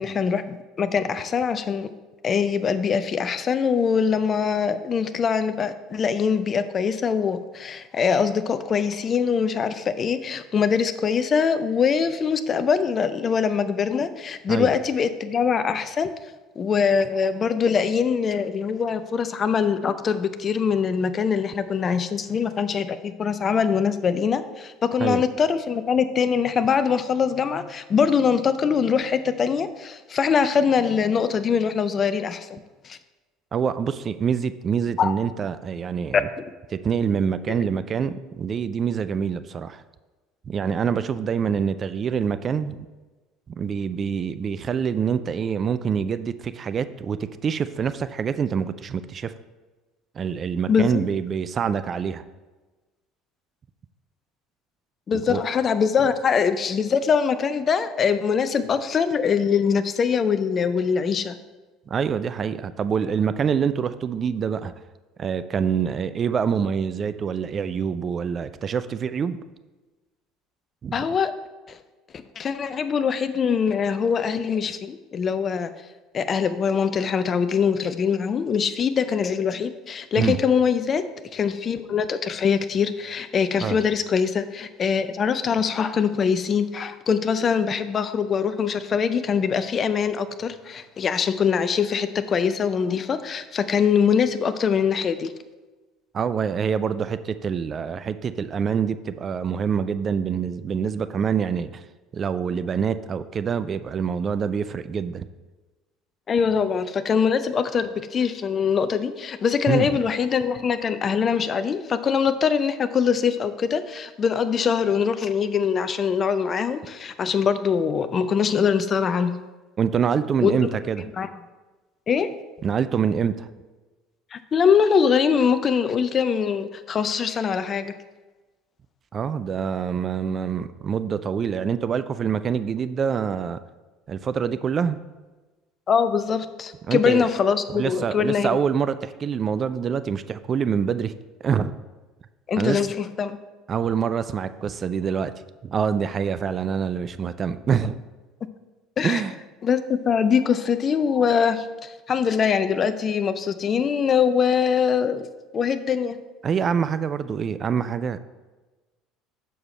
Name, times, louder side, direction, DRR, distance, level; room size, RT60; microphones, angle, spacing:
voice 1, 0.0-1.9 2.2-16.1 16.6-33.0 35.0-35.1 36.4-36.5 50.7-51.0 55.1-61.3 70.9-71.3 71.7-71.8 72.1-75.7 76.1-81.0 81.3-95.3 106.3-119.4 120.4-120.7 121.2-121.3 122.1-122.3 124.3-127.9 135.9-138.6 142.5-143.4 149.0-149.2 149.6-155.3 155.5-156.2, left 6 dB, 35° left, 11 dB, 0.5 m, -23 dB
voice 2, 33.5-36.3 36.7-39.8 40.5-42.9 43.5-49.3 50.2-52.2 55.1-55.4 61.9-64.7 65.2-69.4 70.8-71.0 80.2-80.4 83.6-83.8 96.1-101.8 102.1-105.3 109.7-110.0 119.8-121.1 122.6-123.5 129.1-133.6 134.1-135.0 136.9-137.3 137.7-141.1 141.4-141.8 142.6-142.8 143.7-145.3 145.6-148.0 149.0-149.3 156.4-158.2, right 7 dB, 35° right, 12 dB, 0.4 m, -25 dB
6.8 x 6.5 x 4.2 m, 1.2 s
figure-of-eight pair, 60°, 0 cm